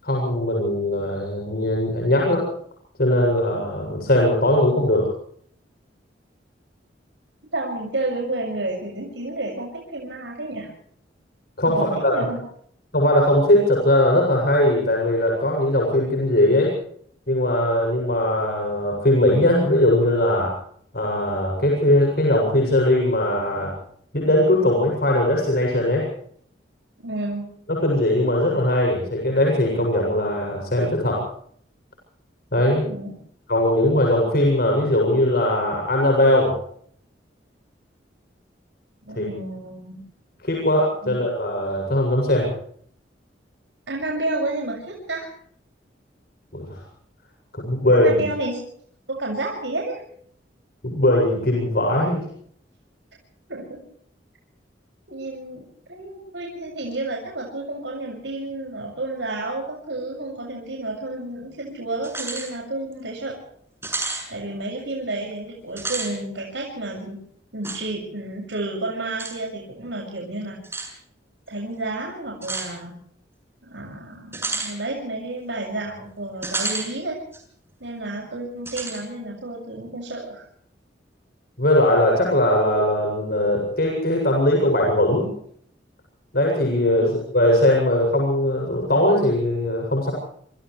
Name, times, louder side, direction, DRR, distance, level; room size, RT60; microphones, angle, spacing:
voice 1, 0.0-2.5 3.0-5.0 11.6-12.2 12.9-16.7 17.3-20.5 20.9-23.7 24.1-26.0 27.7-31.2 32.5-32.8 33.5-36.5 39.2-39.3 40.4-42.5 46.5-46.8 47.5-48.2 50.8-52.2 81.6-85.3 86.3-90.1, left 1 dB, 60° left, -1 dB, 7.7 m, -20 dB
voice 2, 7.5-10.7 11.7-12.4 27.0-27.5 32.8-33.1 39.0-40.0 41.0-41.2 43.9-45.3 47.9-48.6 49.1-50.0 53.5-53.8 55.1-63.4 64.3-67.2 67.5-70.6 71.5-72.9 73.7-77.2 77.8-80.5, right 2 dB, 80° right, 0 dB, 6.6 m, -30 dB
sound 1, 62.0-62.5 62.9-63.0 63.8-64.2 65.7-66.1 67.6-67.8 69.2-69.3 70.6-70.9 72.4-72.7 74.3-74.7 76.4-76.9 77.3-77.4 78.7-79.0, right 3 dB, 15° right, 6.8 m, -29 dB
28.0 x 28.0 x 3.3 m, 0.63 s
head